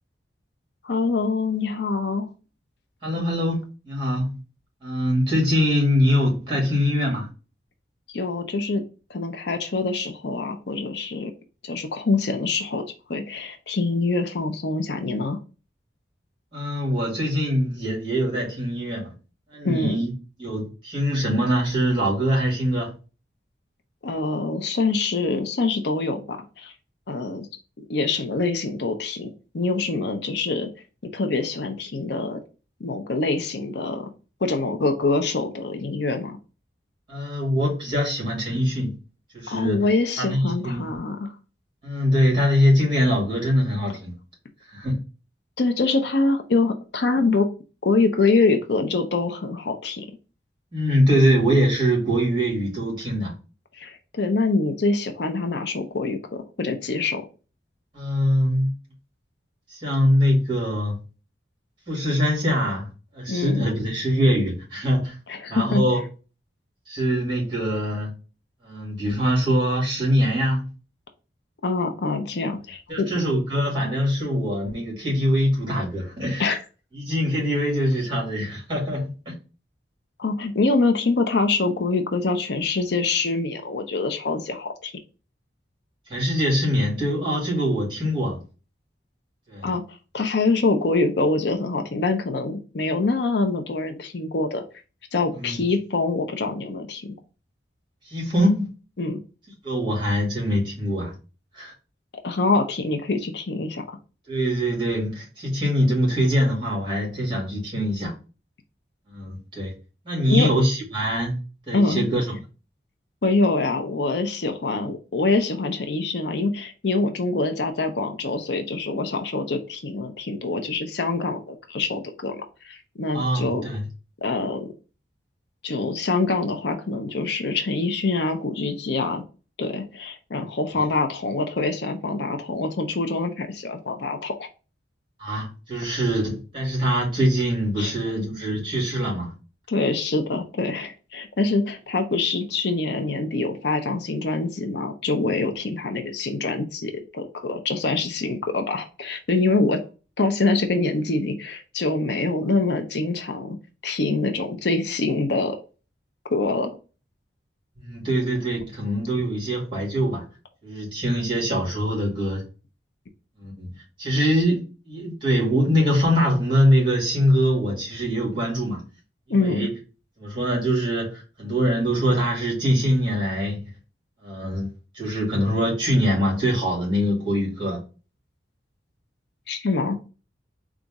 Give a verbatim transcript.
Hello，你好。h e l l o h e l l o 你好。嗯，最近你有在听音乐吗？有就是可能开车的时候啊，或者是就是空闲的时候，就会听音乐放松一下。你呢？嗯，我最近也也有在听音乐嘛。那嗯，你有听什么呢？是老歌还是新歌？呃，算是算是都有吧。呃，也什么类型都听。你有什么就是你特别喜欢听的某个类型的或者某个歌手的音乐吗？嗯，我比较喜欢陈奕迅，就哦，是我也他的一些，喜欢他。嗯，对，他的一些经典老歌真的很好听。对，就是他有他很多国语歌、粤语歌就都很好听。嗯，对对，我也是国语、粤语都听的。对，那你最喜欢他哪首国语歌或者几首？嗯，像那个富士山下，呃，是呃，不嗯，对，是粤语，然后是那个，嗯，比方说十年呀，啊啊，这样，就这首歌，反正是我那个 K T V 主打歌，一进 K T V 就去唱这个。哦，你有没有听过他有首国语歌叫《全世界失眠》？我觉得超级好听全世界失眠，对，哦，这个我听过，对，啊。他还有一首国语歌，我觉得很好听，但可能没有那么多人听过的，叫嗯，《披风》，我不知道你有没有听过。披风，嗯，这个我还真没听过啊。很好听，你可以去听一下。对对对，听听你这么推荐的话，我还真想去听一下。嗯，对。那你有你有喜欢的一些嗯。歌手吗？我有呀，我喜欢，我也喜欢陈奕迅啊，因为因为我中国的家在广州，所以就是我小时候就听了挺多就是香港的歌手的歌嘛，那哦，就对，呃就香港的话，可能就是陈奕迅啊、古巨基啊，对，然后方大同，我特别喜欢方大同，我从初中就开始喜欢方大同。啊，就是，但是他最近不是就是去世了吗？对，是的，对。但是他不是去年年底有发一张新专辑吗？就我也有听他那个新专辑的歌，这算是新歌吧？就因为我到现在这个年纪，已经就没有那么经常听那种最新的歌了。嗯，对对对，可能都有一些怀旧吧，就是听一些小时候的歌。嗯，其实也对我那个方大同的那个新歌，我其实也有关注嘛，因为嗯怎么说呢，就是很多人都说他是近些年来，嗯、就是可能说去年嘛最好的那个国语歌。是吗？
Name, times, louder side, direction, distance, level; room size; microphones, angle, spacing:
voice 1, 0.8-2.3 8.1-8.8 9.1-11.3 11.6-12.8 13.1-15.4 19.6-20.0 24.0-26.7 27.1-27.5 27.8-30.7 31.1-32.4 32.8-34.1 34.4-36.4 39.5-41.3 45.6-47.5 47.8-50.1 53.8-57.2 63.3-63.6 65.3-65.8 71.6-73.1 76.4-76.6 80.2-84.9 89.6-94.6 95.1-97.1 99.0-99.2 102.2-104.0 110.3-110.5 111.7-112.2 113.2-123.6 124.2-124.7 125.6-129.2 129.6-134.5 135.9-136.0 137.8-137.9 139.7-149.8 150.2-153.6 153.8-155.6 156.3-156.7 169.3-169.7 179.5-180.0, left 3 dB, 65° left, 0.6 m, -25 dB
voice 2, 3.0-4.4 4.8-7.3 16.5-19.1 19.5-20.1 20.4-22.9 37.1-39.0 39.3-39.8 40.2-40.9 41.8-44.1 44.7-45.0 50.7-53.4 57.9-58.7 59.7-61.0 61.9-62.9 63.1-65.2 65.5-66.0 66.9-68.1 68.6-70.7 72.9-76.5 76.9-79.3 86.1-88.4 89.5-89.7 95.3-95.6 98.1-98.7 99.6-101.2 101.5-101.7 104.3-108.1 109.1-109.7 110.0-111.4 111.7-112.4 123.1-123.8 135.2-139.3 157.8-160.2 160.6-162.5 163.4-163.7 164.0-168.8 169.3-169.7 170.2-173.6 174.2-174.7 174.9-177.8, equal, 25° right, 2.2 m, -23 dB
4.0 x 2.4 x 3.5 m
head